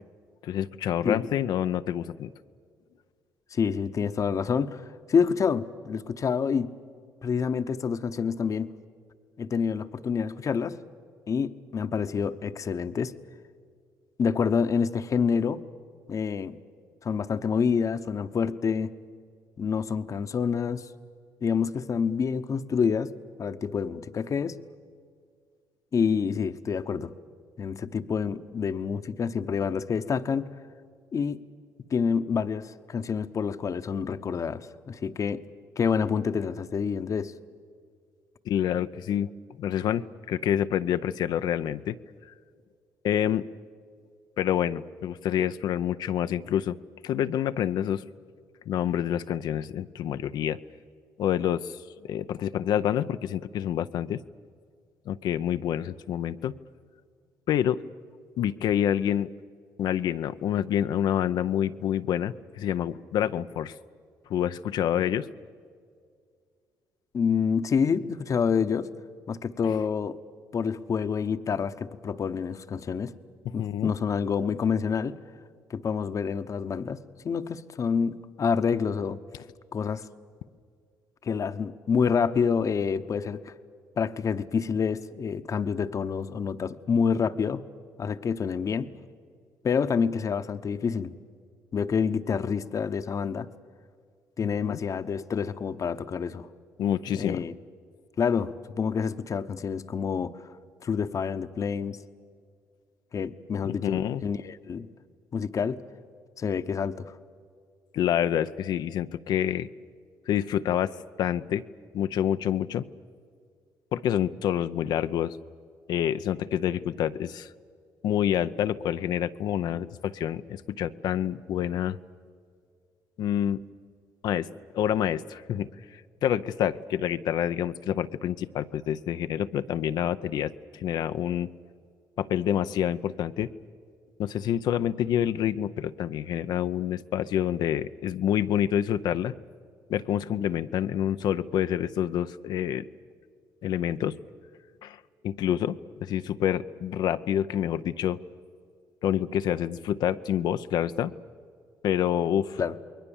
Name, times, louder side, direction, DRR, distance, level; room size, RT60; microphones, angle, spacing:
voice 1, 0.4-2.3 38.5-39.3 39.6-42.0 43.0-43.5 44.4-46.8 47.0-48.1 48.7-50.6 51.2-51.8 52.0-54.2 55.1-56.5 57.5-57.8 58.4-59.3 59.8-63.7 64.3-65.3 69.6-69.8 73.6-73.9 94.6-94.8 96.8-97.4 103.7-104.2 107.9-109.7 110.3-111.6 111.9-112.8 113.9-115.4 115.9-117.5 118.0-122.0 123.2-123.6 124.2-124.5 124.7-131.5 132.2-133.5 134.2-139.3 139.9-142.9 143.6-144.2 144.8-145.0 145.2-148.2 149.0-151.1 151.8-152.6, left 10 dB, 70° left, 11 dB, 0.6 m, -27 dB
voice 2, 3.5-6.7 7.2-8.7 9.4-10.8 11.3-13.1 14.2-15.6 16.1-16.6 17.0-18.9 19.6-20.9 21.4-23.1 23.4-24.6 25.9-27.1 27.6-30.5 31.1-31.4 31.9-35.4 35.8-37.3 67.1-68.9 69.3-70.2 70.5-73.1 73.5-75.2 75.7-77.0 77.2-79.2 79.7-80.0 81.2-83.5 84.0-87.6 88.0-88.9 89.6-91.1 91.7-93.5 94.4-96.5 97.1-97.5 98.2-100.4 100.8-102.0 103.1-104.9 105.3-105.8 106.4-107.1 152.6-152.7, left 6 dB, 45° left, 11 dB, 1.0 m, -27 dB
28.5 x 21.0 x 7.2 m, 2.1 s
supercardioid pair, 70°, 7 cm